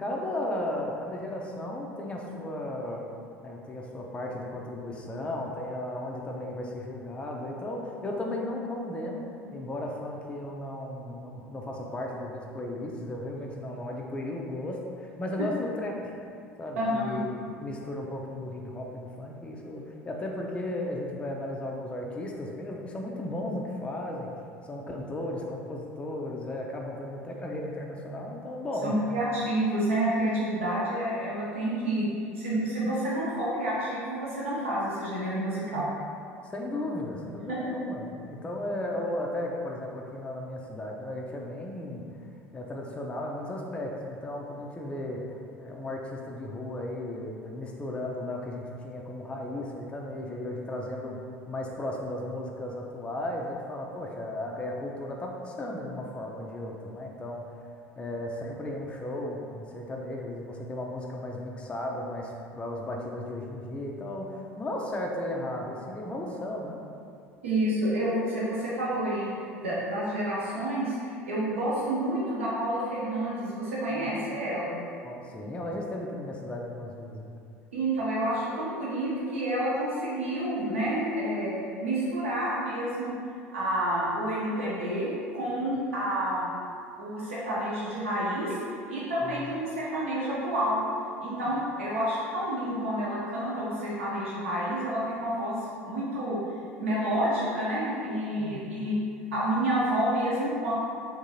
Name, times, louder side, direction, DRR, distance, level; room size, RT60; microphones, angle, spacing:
voice 1, 0.0-3.0 3.4-16.0 16.6-24.3 24.6-28.9 32.8-32.9 36.5-42.1 42.5-57.5 58.0-66.8 73.9-74.2 75.0-77.3 89.2-89.4 91.5-91.6 98.4-98.8, left 1 dB, 15° left, -1 dB, 0.4 m, -35 dB
voice 2, 16.8-17.2 28.8-32.1 32.3-35.9 37.5-37.6 67.4-74.7 77.7-81.6 81.8-83.1 83.5-86.5 87.0-90.9 91.2-96.4 96.8-99.0 99.3-100.7, right 1 dB, 70° right, -7 dB, 0.9 m, -29 dB
3.7 x 2.6 x 2.8 m, 2.4 s
figure-of-eight pair, 65°, 7 cm